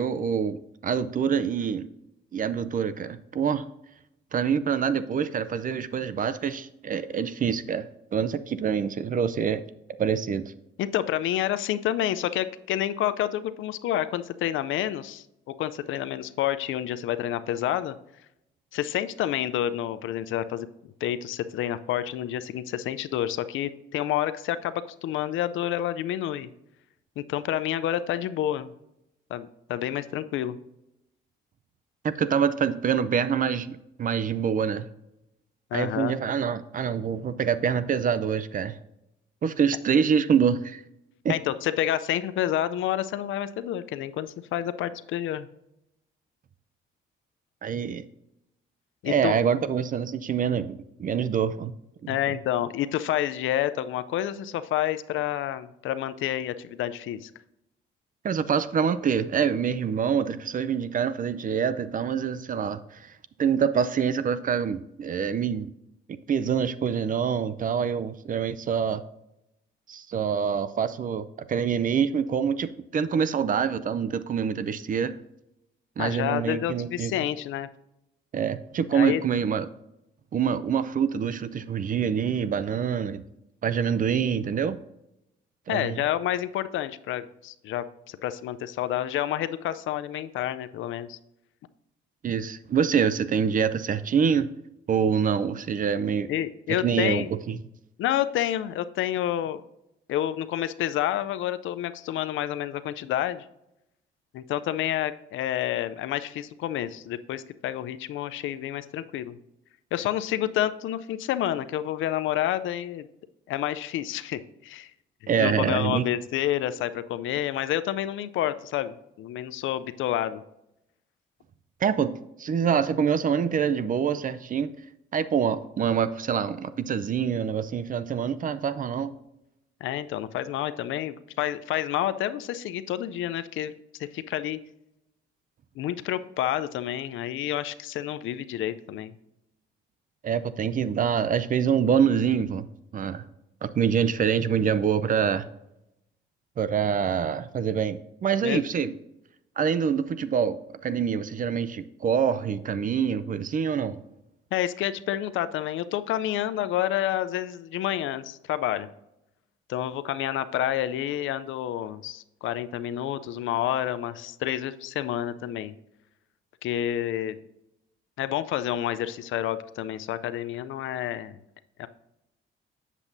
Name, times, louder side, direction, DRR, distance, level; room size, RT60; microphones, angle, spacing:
voice 1, 0.0-1.9 2.3-3.6 4.3-9.6 10.0-10.5 32.0-34.8 35.7-38.8 39.4-40.8 41.2-41.3 47.6-48.1 49.1-51.7 52.0-52.2 58.2-63.1 63.4-65.7 66.3-69.0 69.9-75.2 76.0-77.1 78.3-79.7 80.3-83.2 83.6-84.8 85.7-86.0 92.2-94.5 94.9-96.3 96.7-97.6 115.3-116.0 121.8-122.1 122.4-124.7 125.1-129.1 140.2-142.7 142.9-143.2 143.6-145.5 146.6-149.0 149.6-154.0, right 7 dB, 45° right, 15 dB, 0.5 m, -26 dB
voice 2, 10.8-18.0 18.7-20.7 21.0-26.5 27.2-28.7 29.3-30.6 35.7-36.2 41.3-45.5 49.0-49.3 52.1-57.3 76.0-77.7 78.9-79.2 85.7-91.2 96.3-97.3 98.0-99.6 100.1-103.4 104.3-109.4 109.9-113.1 113.5-114.9 115.4-120.4 129.8-133.7 134.0-134.6 135.8-139.1 148.4-148.6 154.5-158.9 159.7-165.7 166.6-167.4 168.2-171.4 171.8-171.9, left 12 dB, 80° left, 13 dB, 0.5 m, -29 dB
8.3 x 7.2 x 2.6 m, 0.85 s
cardioid pair, 90°, 20 cm